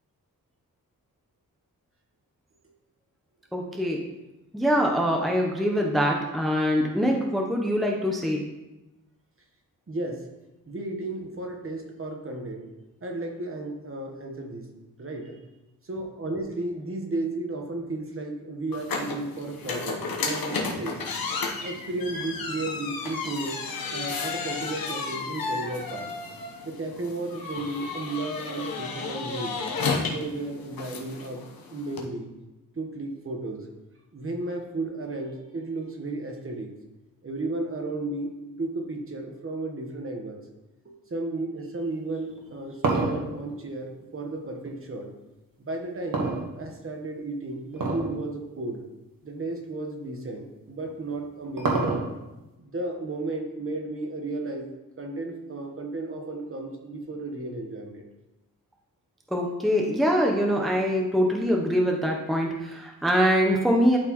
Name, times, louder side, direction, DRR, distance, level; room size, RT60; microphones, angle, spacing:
voice 1, 3.5-4.0 4.5-8.4 59.3-64.0, equal, ahead, 0 dB, 0.8 m, -24 dB
voice 2, 9.9-10.3 10.7-12.7 13.0-14.7 15.0-15.4 15.8-21.0 21.6-23.6 23.9-26.1 26.6-29.6 30.0-31.4 31.7-32.3 32.8-33.7 34.1-36.7 37.2-40.4 40.8-45.1 45.6-48.8 49.2-52.1 52.6-54.7 55.0-58.1, right 2 dB, 40° right, 2 dB, 1.2 m, -34 dB
sound 1, 18.7-32.1, left 4 dB, 75° left, 1.1 m, -33 dB
sound 2, 42.3-44.8 46.1-47.0 47.7-48.2 48.5-48.6 49.4-49.5 50.9-52.4, right 3 dB, 70° right, 1.5 m, -27 dB
12.0 x 4.1 x 3.0 m, 1.0 s
wide cardioid pair, 110°, 35 cm